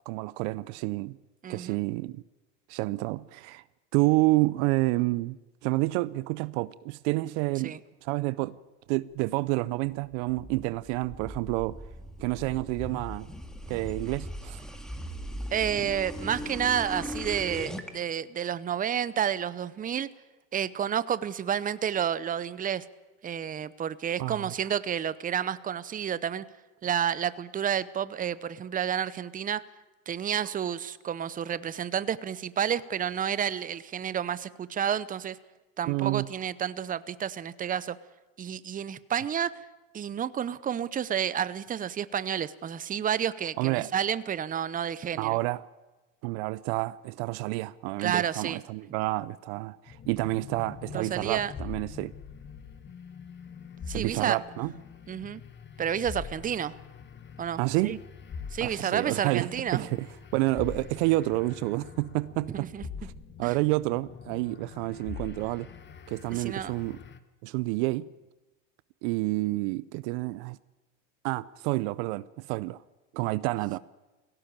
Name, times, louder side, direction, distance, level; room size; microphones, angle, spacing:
voice 1, 0.1-1.2 1.5-2.2 2.7-3.6 3.9-5.4 5.6-7.8 8.0-8.5 8.9-11.8 12.2-13.3 13.7-14.6 24.2-24.5 35.9-36.3 43.6-43.9 45.2-45.6 46.2-52.1 53.9-54.7 57.6-58.0 58.6-60.1 60.3-62.7 63.0-63.1 63.4-65.7 66.1-67.0 67.4-68.1 69.0-70.6 71.2-72.8 73.1-73.8, right 21 dB, 60° right, 0.6 m, -29 dB
voice 2, 1.4-1.8 7.6-7.8 15.5-20.1 20.5-22.8 23.2-26.4 26.8-29.6 30.1-35.4 35.8-38.0 38.4-39.6 39.9-45.4 48.0-48.6 50.9-51.5 53.9-54.4 55.1-55.4 55.8-56.7 57.4-58.0 58.5-59.9 62.5-62.8 63.4-63.6 66.3-66.7, right 9 dB, 20° right, 0.7 m, -30 dB
sound 1, 9.9-17.9, equal, ahead, 2.0 m, -39 dB
sound 2, 49.9-67.2, left 6 dB, 30° left, 1.4 m, -44 dB
17.5 x 17.0 x 8.8 m
hypercardioid pair, 95°, 38 cm